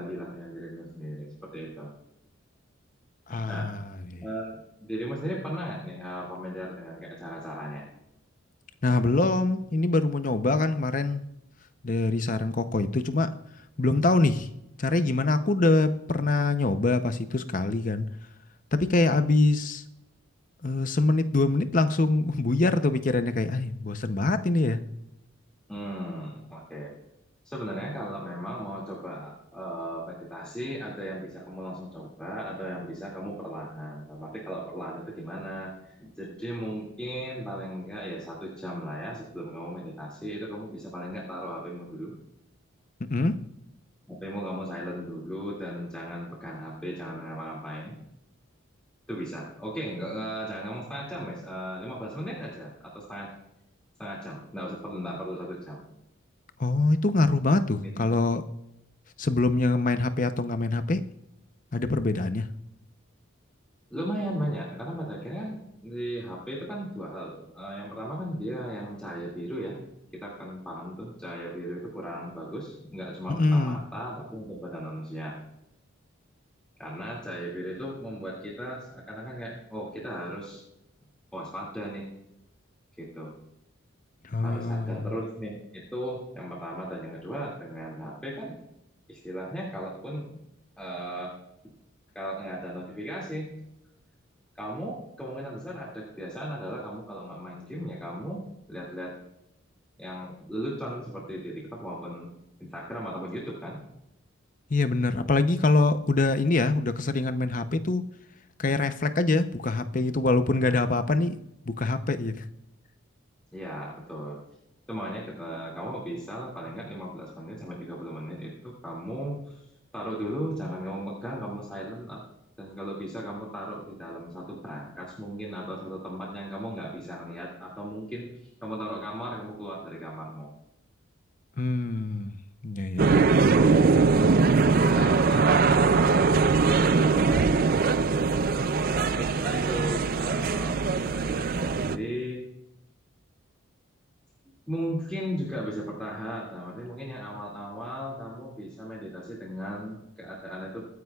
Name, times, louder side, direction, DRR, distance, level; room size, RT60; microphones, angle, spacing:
voice 1, 0.0-1.9 3.5-3.7 4.2-7.9 25.7-26.9 27.4-42.1 44.1-48.0 49.1-53.3 54.0-55.9 57.8-58.0 63.9-69.8 70.1-75.3 76.8-80.6 81.3-82.1 83.0-83.3 84.4-88.6 89.1-90.4 90.8-91.3 92.1-93.5 94.5-98.4 98.7-99.1 100.0-102.3 102.6-103.8 110.7-110.8 113.5-114.4 114.9-119.6 119.9-122.2 122.6-130.5 133.3-133.8 134.7-136.2 136.7-137.9 138.8-142.4 144.7-150.8, equal, 5° left, -6 dB, 2.3 m, -36 dB
voice 2, 3.3-3.8 4.1-4.2 8.8-11.2 11.8-13.3 13.8-14.5 14.8-18.1 18.7-19.8 20.6-24.8 43.1-43.4 56.6-58.4 59.2-61.0 61.7-62.5 73.4-73.8 84.2-85.0 104.7-108.1 108.6-111.4 111.6-112.4 131.6-132.3 132.6-133.2, left 2 dB, 40° left, 11 dB, 0.7 m, -24 dB
sound 1, 133.0-142.0, right 4 dB, 45° right, 0.4 m, -22 dB
23.0 x 9.7 x 2.4 m, 0.84 s
head